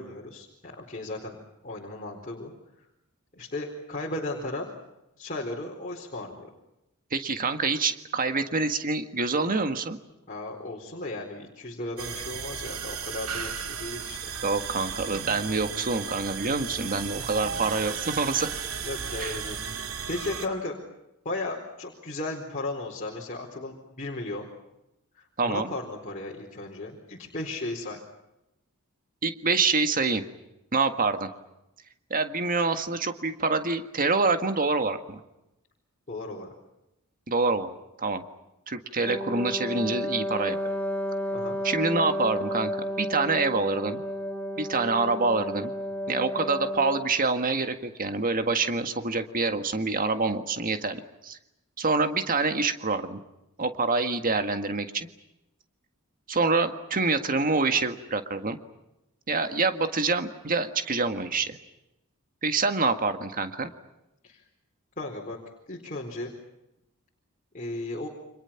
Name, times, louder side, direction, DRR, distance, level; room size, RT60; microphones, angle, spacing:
voice 1, 0.0-1.4 1.6-2.5 3.3-4.7 5.2-6.5 10.3-14.2 17.2-17.3 18.8-19.6 20.1-20.8 21.2-24.5 25.1-28.0 36.1-36.5 41.3-41.6 64.2-64.4 65.0-65.4 65.7-66.3 67.5-68.1, left 2 dB, 35° left, -2 dB, 4.3 m, -35 dB
voice 2, 7.1-10.0 14.4-18.5 19.2-19.4 25.4-25.7 29.2-30.2 30.7-31.3 32.1-35.2 37.3-38.2 38.7-40.6 41.6-44.0 44.6-45.7 46.1-51.4 51.8-53.2 53.6-55.1 56.3-58.6 59.3-61.6 62.4-63.7, right 3 dB, 40° right, 7 dB, 1.7 m, -26 dB
sound 1, 12.0-20.5, right 7 dB, 80° right, 2.2 m, -35 dB
Wind instrument woodwind instrument, 39.0-47.2, equal, 5° left, 2.3 m, -32 dB
30.0 x 26.5 x 5.9 m, 0.91 s
head